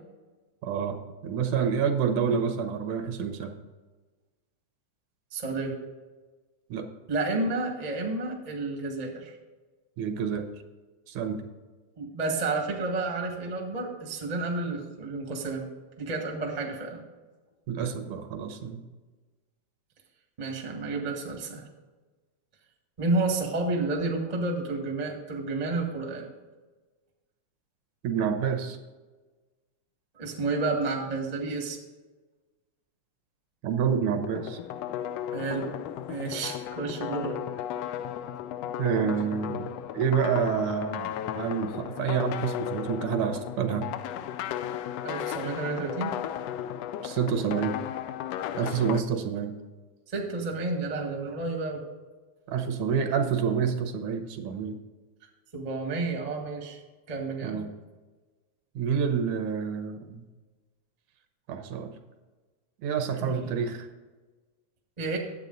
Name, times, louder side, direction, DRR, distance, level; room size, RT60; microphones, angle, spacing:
voice 1, 0.6-3.5 6.7-6.9 10.0-10.5 11.1-11.4 17.7-18.8 28.0-28.8 33.6-34.6 38.8-43.9 47.0-47.8 48.6-49.6 52.5-54.8 57.4-57.7 58.8-60.2 61.5-62.0 62.8-63.9, right 7 dB, 80° right, 7 dB, 2.2 m, -28 dB
voice 2, 5.3-5.7 7.1-9.3 12.0-15.7 16.0-17.0 20.4-21.6 23.0-26.3 30.2-31.8 35.3-35.6 36.1-37.4 45.0-46.1 50.1-51.8 55.5-56.8 57.1-57.6 63.2-63.5 65.0-65.2, right 3 dB, 30° right, 1 dB, 0.8 m, -30 dB
sound 1, 34.2-49.0, left 10 dB, 85° left, 1.4 m, -35 dB
9.7 x 8.1 x 3.9 m, 1.3 s
omnidirectional pair, 3.5 m